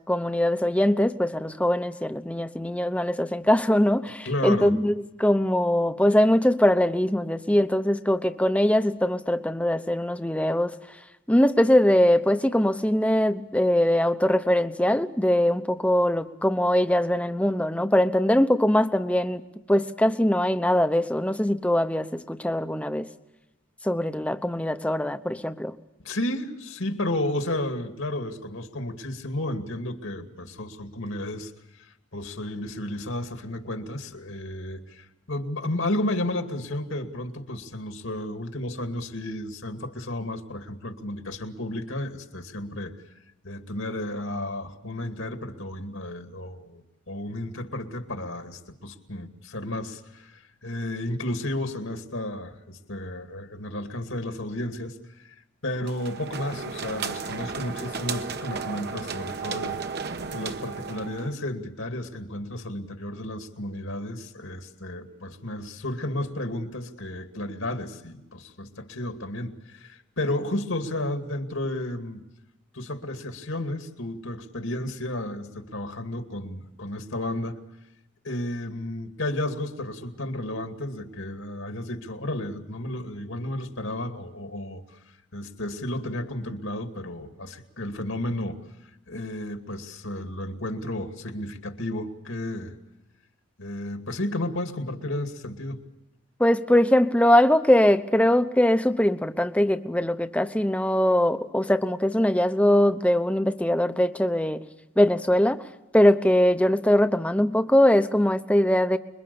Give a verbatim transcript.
comunidades oyentes, pues a los jóvenes y a las niñas y niños no les hacen caso, ¿no? No. Entonces, como, pues hay muchos paralelismos y así, entonces como que con ellas estamos tratando de hacer unos videos, una especie de, pues sí, como cine eh, autorreferencial, de un poco lo, cómo ellas ven el mundo, ¿no? Para entender un poco más también, pues casi no hay nada de eso. No sé si tú habías escuchado alguna vez sobre la comunidad sorda, por ejemplo. Sí, sí, pero, o sea, claro, desconozco muchísimo, entiendo que pues, son, son comunidades pues, invisibilizadas a fin de cuentas. Eh, algo me llama la atención que de pronto, pues en los uh, últimos años sí se ha enfatizado más, por ejemplo, en comunicación pública, este, siempre eh, tener uh, una intérprete o, uh, o, o un intérprete para este, pues, ser más eh, inclusivos en, esta, este, en el alcance de las audiencias. Pero poco más, o sea, conozco muchísimo esto que me comentas, sobre todo de, de las particularidades identitarias que encuentras al interior de las comunidades, este, pues me surgen más preguntas que claridades y pues está chido también. Pero justo, o sea, dentro de tus apreciaciones, tu, tu experiencia este, trabajando con, con esta banda, eh, ¿qué hallazgos te resultan relevantes de que hayas dicho, órale, no me lo, igual no me lo esperaba o, o Este, sí lo tenía contemplado, pero así que el fenómeno, eh, pues eh, lo encuentro significativo. Que, eh, pues sí, ¿qué me puedes compartir en ese sentido? Pues, por ejemplo, algo que creo que es súper importante y que de lo que casi no, o sea, como que es un hallazgo de un investigador, de hecho, de Venezuela, pero que yo lo estoy retomando un poco, es como esta idea de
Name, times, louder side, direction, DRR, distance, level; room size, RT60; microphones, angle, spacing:
voice 1, 0.1-10.7 11.3-19.4 19.7-23.1 23.8-25.7 96.4-104.6 105.0-105.6 105.9-109.0, left 1 dB, 5° left, 10 dB, 0.9 m, -22 dB
voice 2, 4.2-4.7 26.0-31.5 31.8-42.9 43.4-55.0 55.2-55.3 55.6-59.8 60.3-72.2 72.7-77.6 78.2-84.8 85.3-88.6 89.1-92.7 93.6-95.8, left 1 dB, 70° left, 6 dB, 2.5 m, -32 dB
sound 1, 55.9-61.3, right 5 dB, 50° right, 1.2 m, -34 dB
26.5 x 23.0 x 7.0 m, 0.92 s
head